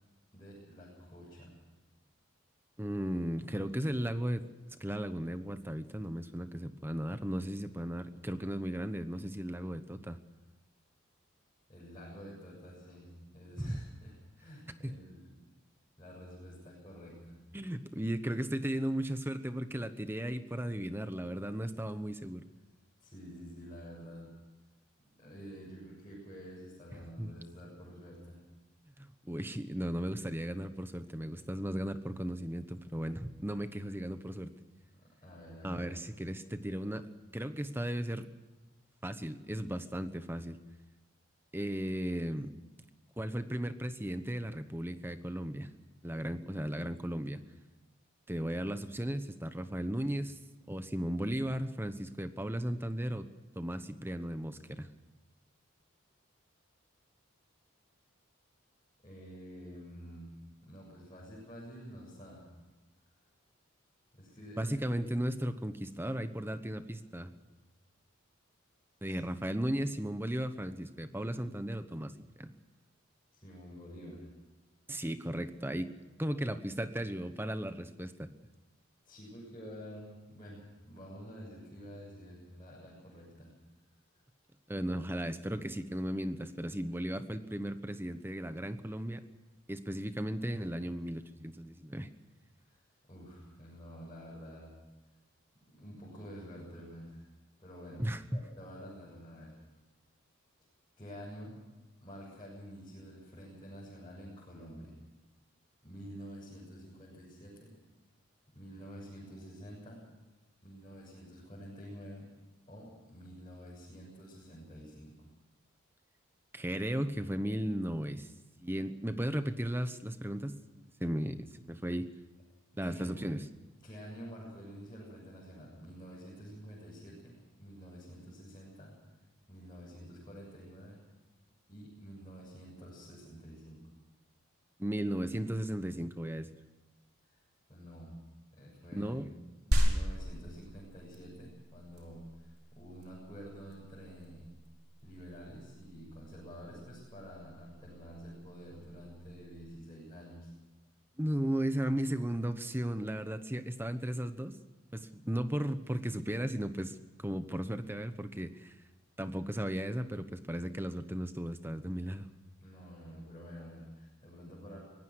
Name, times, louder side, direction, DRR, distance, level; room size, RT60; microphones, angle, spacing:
voice 1, 0.3-1.6 11.7-15.3 16.0-17.4 21.9-22.0 23.0-24.4 25.1-28.5 34.9-35.8 59.0-62.5 64.1-65.0 69.0-69.2 73.3-74.3 79.0-83.5 93.1-94.8 95.7-97.3 97.6-99.6 101.0-101.7 102.0-105.0 105.8-107.8 108.5-110.1 110.6-112.3 112.7-115.3 122.8-123.2 123.8-129.0 129.5-131.1 131.7-133.9 137.7-138.2 138.5-139.3 139.7-144.5 145.0-150.6 162.6-164.8, equal, 20° left, -5 dB, 7.0 m, -49 dB
voice 2, 2.8-4.4 4.7-10.2 13.6-13.9 14.8-14.9 17.5-22.4 26.9-27.3 29.0-34.5 35.6-37.1 37.3-38.3 39.0-40.6 41.5-42.5 43.2-45.7 46.0-47.4 48.3-50.4 50.7-53.3 53.5-54.9 64.6-67.3 69.0-72.5 74.9-75.9 76.2-78.3 84.7-89.2 89.7-92.1 98.0-98.2 116.5-118.3 118.6-120.6 121.0-122.1 122.8-123.5 134.8-136.5 138.9-139.3 151.2-154.6 154.9-158.8 159.2-162.3, right 1 dB, 10° right, 10 dB, 1.0 m, -36 dB
sound 1, 139.7-149.7, equal, 50° right, 4.7 m, -36 dB
24.0 x 18.5 x 6.3 m, 1.1 s
head